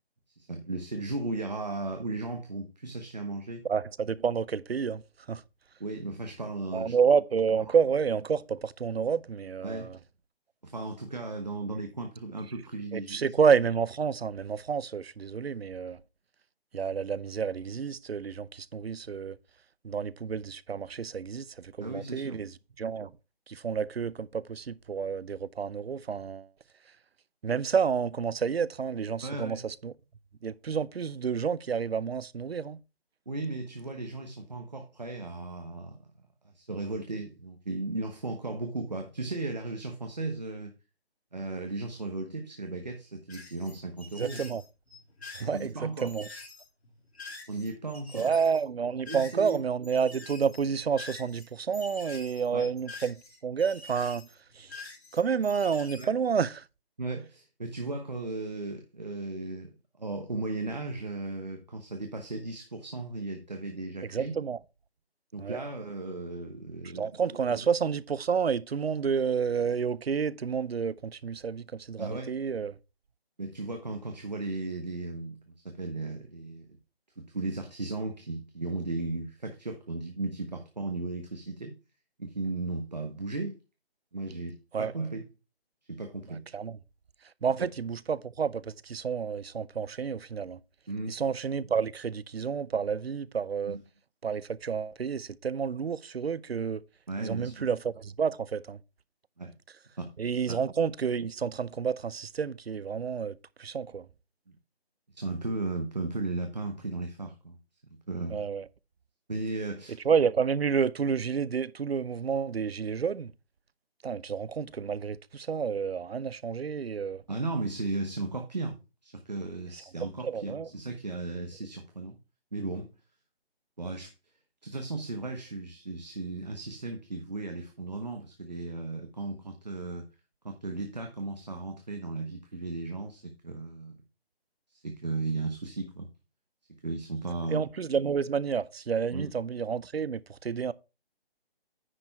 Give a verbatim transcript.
C'est ça. Le c'est le jour où il y aura où les gens pourront plus s'acheter à manger. Ouais, ça dépend dans quel pays, hein. Oui, mais enfin je parle, heu, En je Europe, euh, encore, ouais, et encore, pas partout en Europe, mais... ouais, euh, enfin en tout cas dans dans les coins pri un peu Et tu sais privilégiés. quoi, et même en France, hein, même en France, euh, je suis désolé, mais euh, il y a la, la misère, elle existe, les gens qui se nourrissent euh, dans les poubelles des supermarchés, ça existe, ça fait Ah oui, c'est qu'augmenter, sûr. les gens qui font la queue comme pas possible pour euh, des repas à un euro, enfin, même ça, hein, on commence à y être, hein, les gens Ouais, se, ouais. commencent à se nourrir. Il y a de plus en plus de gens qui arrivent à moins se nourrir, hein. Oui, mais tu vois, les gens, ils sont pas encore prêts à, à se révolter. Donc, il, il en faut encore beaucoup, quoi. Tu sais, la Révolution française, euh, euh, les gens se sont révoltés parce que la baguette, c'était l'équivalent de cinquante euros. Exactement. On Ouais, n'y est pas encore. exactement. On n'y est pas encore. Ouais, mais on n'y est pas encore, mais Laissez. on est à des taux d'imposition à soixante-dix pour cent et euh, Ouais, ils nous prennent tout ce qu'on gagne. Enfin, quand même, hein, on n'est pas ouais, loin. ouais. Mais tu vois, quand, euh, euh, au au Moyen Âge, euh, quand ça dépassait dix pour cent, tu avais des jacqueries. Exactement. Donc Ouais. là, Tu te rends compte qu'on est à euh, soixante-dix pour cent et tout le monde euh, est OK, tout le monde euh, continue sa vie comme si de rien bah ouais. n'était. euh. Mais tu vois, quand, quand tu vois les, les, euh, comment ça s'appelle, euh, les- tous tous les artisans qui, qui ont des factures qui ont dix multiplié par trois au niveau de l'électricité et qui n'ont pas bougé, moi, j'ai pas Ouais, compris. J'ai pas bah, compris. clairement. Bah, en fait, ils bougent pas. Pourquoi? Pas parce qu'ils sont, euh, ils sont un peu enchaînés au final, hein. Ils Mm, sont enchaînés par les crédits qu'ils ont, par la vie, par, euh, mm. par les factures à payer. C'est tellement lourd sur eux que Ouais, ils ont bien même sûr. plus la force de se battre en fait, hein. Ouais. Enfin, Et ils se rendent ah, compte qu'ils sont en train de combattre un système qui est vraiment euh, tout puissant, quoi. ils sont un peu, un peu, un peu les lapins pris dans les phares, quoi. C'est un peu. euh, Ouais, ouais. Mais euh, Et tu vois, il y a quand même eu le- tout le gilet des, tout le mouvement des gilets jaunes. Putain, mais tu te rends compte que malgré tout ça, euh, rien n'a changé et, euh, ah non, mais c'est c'est encore pire. C'est-à-dire que et c'est c'est encore encore pire. pire. Ouais. C'est ça qui est assez surprenant. Mais bon. Bon, je- de toute façon, c'est vrai, je- je- c'est un système qui est voué à l'effondrement parce que les, euh, quand, quand, euh, quand l'État commence à rentrer dans la vie privée des gens, c'est que c'est qu'il y a un souci, quoi. C'est qu'ils sont Et pas. en plus de la mauvaise manière, si à la limite, Mm. en- il rentrait, mais pour t'aider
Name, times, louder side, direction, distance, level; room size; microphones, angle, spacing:
voice 1, 0.4-3.6 5.8-6.9 7.5-7.6 9.6-9.9 10.6-13.3 21.8-22.4 29.2-29.6 33.3-36.0 36.5-40.7 41.3-44.4 45.5-46.1 47.5-48.3 49.1-49.6 52.5-52.7 56.0-56.1 57.0-59.7 60.0-64.3 65.3-67.1 67.5-67.7 72.0-72.3 73.4-76.8 77.2-81.8 82.2-83.6 84.1-85.2 85.9-86.4 90.9-91.2 93.6-93.8 97.1-97.7 99.4-99.5 100.0-100.1 100.5-100.6 105.1-107.6 108.1-108.4 109.3-110.1 117.3-122.2 122.5-122.9 123.8-124.1 124.6-130.1 130.4-134.0 134.7-136.1 136.8-137.7 139.1-139.3, right 2 dB, 40° right, 1.0 m, -36 dB
voice 2, 3.7-5.0 5.3-5.4 6.7-10.0 12.9-16.0 16.7-19.4 19.8-22.5 22.8-23.1 23.5-26.5 27.4-29.9 30.4-32.8 44.2-44.6 45.3-45.7 46.0-46.3 48.1-54.3 54.6-54.7 55.1-56.6 64.1-64.6 65.4-65.6 66.9-72.8 84.7-84.9 86.5-86.8 87.4-90.6 91.1-93.8 94.2-96.8 97.2-98.8 100.2-104.1 108.3-108.6 110.0-113.3 114.0-117.2 120.2-120.7 137.5-140.7, right 6 dB, 75° right, 0.6 m, -29 dB
sound 1, 43.3-49.6 49.8-56.0, left 3 dB, 90° left, 4.2 m, -46 dB
9.9 x 4.7 x 4.3 m
figure-of-eight pair, 180°, 31 cm